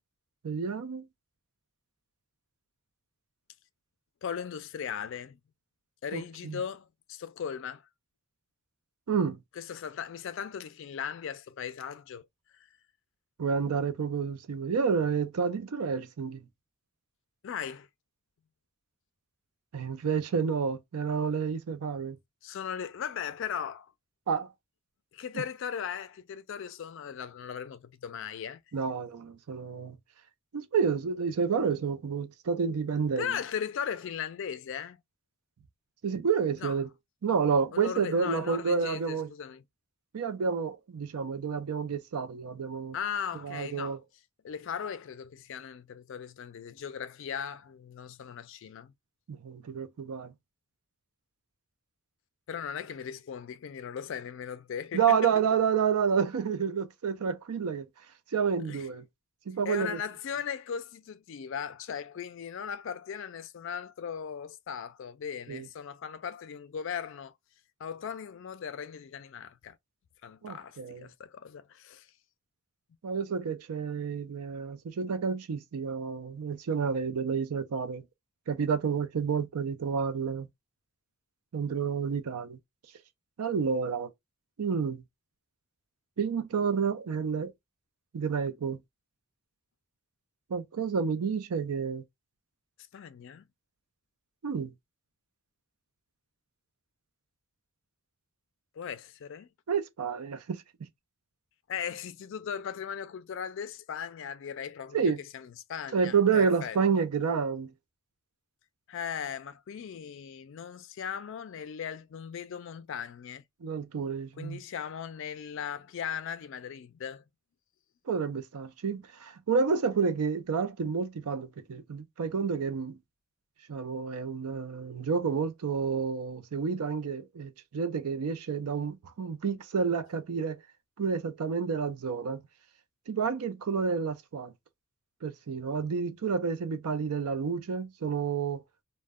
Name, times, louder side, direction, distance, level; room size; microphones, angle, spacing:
voice 1, 0.4-1.1 6.1-6.6 9.1-9.4 13.4-16.4 19.7-22.2 24.3-24.5 25.3-25.4 28.7-30.0 30.5-33.3 36.0-36.9 37.2-39.3 40.1-43.0 43.4-44.0 49.3-50.3 54.9-57.9 58.3-59.0 59.5-60.0 65.5-65.7 70.4-71.1 73.0-78.0 78.5-80.5 81.5-82.6 83.4-84.1 84.6-85.0 86.2-87.5 88.1-88.8 90.5-92.0 94.4-94.7 99.7-100.6 104.9-105.2 105.9-107.7 113.6-114.6 118.1-123.0 123.7-130.6 131.0-132.4 133.1-134.5 135.2-138.6, right 6 dB, 85° right, 0.5 m, -29 dB
voice 2, 4.2-5.4 6.0-7.8 9.6-12.3 17.4-17.9 22.4-23.9 25.1-28.6 33.2-35.0 36.6-36.7 37.7-39.6 42.9-44.0 44.4-48.9 52.5-55.3 58.7-58.9 59.7-67.3 67.8-69.8 70.2-72.1 92.9-93.4 98.8-99.5 101.7-106.8 108.9-113.4 114.4-117.2, left 7 dB, 60° left, 0.3 m, -38 dB
2.1 x 2.0 x 3.4 m
head